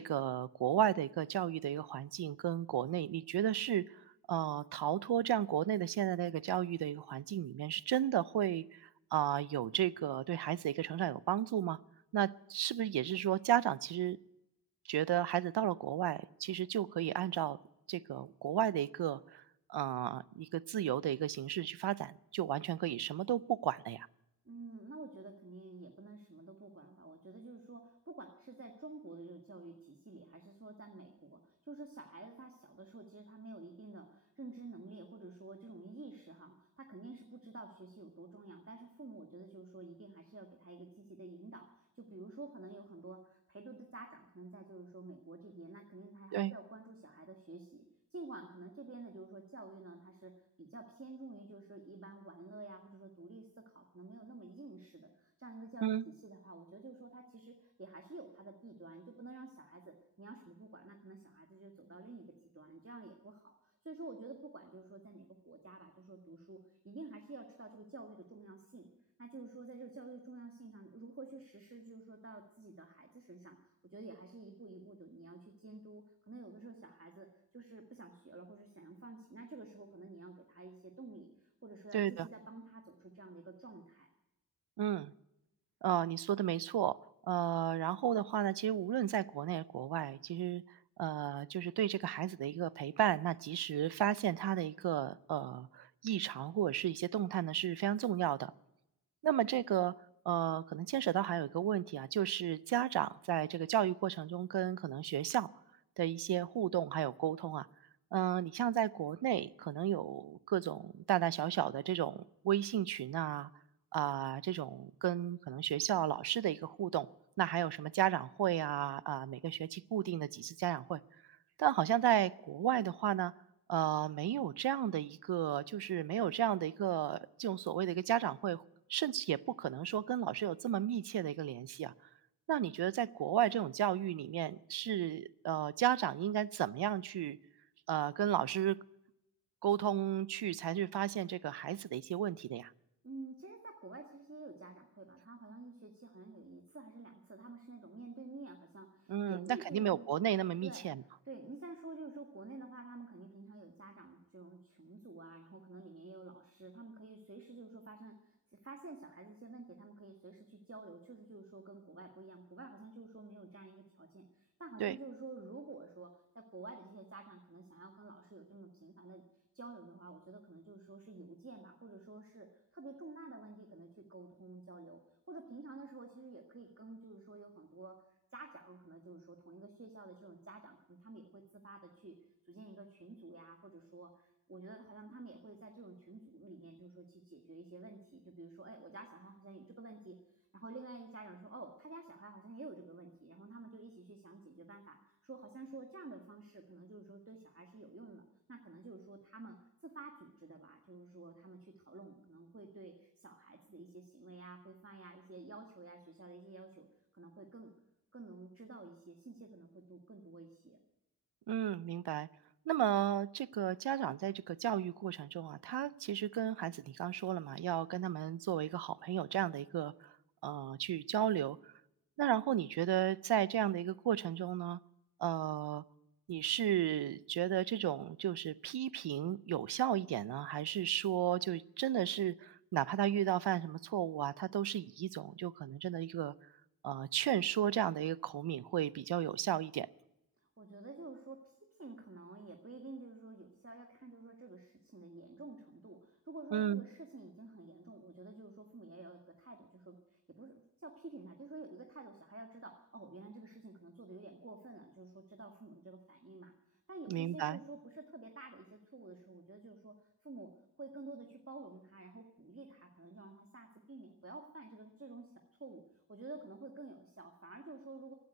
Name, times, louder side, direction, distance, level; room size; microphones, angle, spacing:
voice 1, 0.0-3.9 4.3-11.8 12.1-14.2 14.9-17.6 17.9-19.4 19.7-24.1 46.3-46.5 55.8-56.0 81.9-82.3 84.8-85.1 85.8-87.0 87.3-90.6 91.0-98.5 99.2-99.9 100.3-105.5 106.0-107.7 108.1-113.5 113.9-117.1 117.4-121.0 121.6-123.3 123.7-128.6 128.9-131.9 132.5-137.4 137.9-138.8 139.6-142.7 149.1-151.0 164.8-164.9 211.5-212.3 212.7-220.1 220.4-221.7 222.2-224.8 225.2-225.8 226.3-236.3 236.8-239.9 246.5-246.8 257.1-257.6, right 11 dB, 80° right, 0.5 m, -33 dB
voice 2, 24.5-47.8 48.1-50.3 50.6-55.9 56.2-62.3 62.5-68.9 69.2-77.3 77.5-84.1 143.0-150.1 150.6-169.2 169.5-172.5 172.7-175.0 175.3-178.0 178.3-182.2 182.4-199.6 199.8-206.9 207.1-207.7 208.1-210.8 240.4-259.9 260.2-260.5 260.8-265.3 265.6-268.1, right 3 dB, 35° right, 1.9 m, -51 dB
16.0 x 9.5 x 9.2 m
cardioid pair, 40°, 39 cm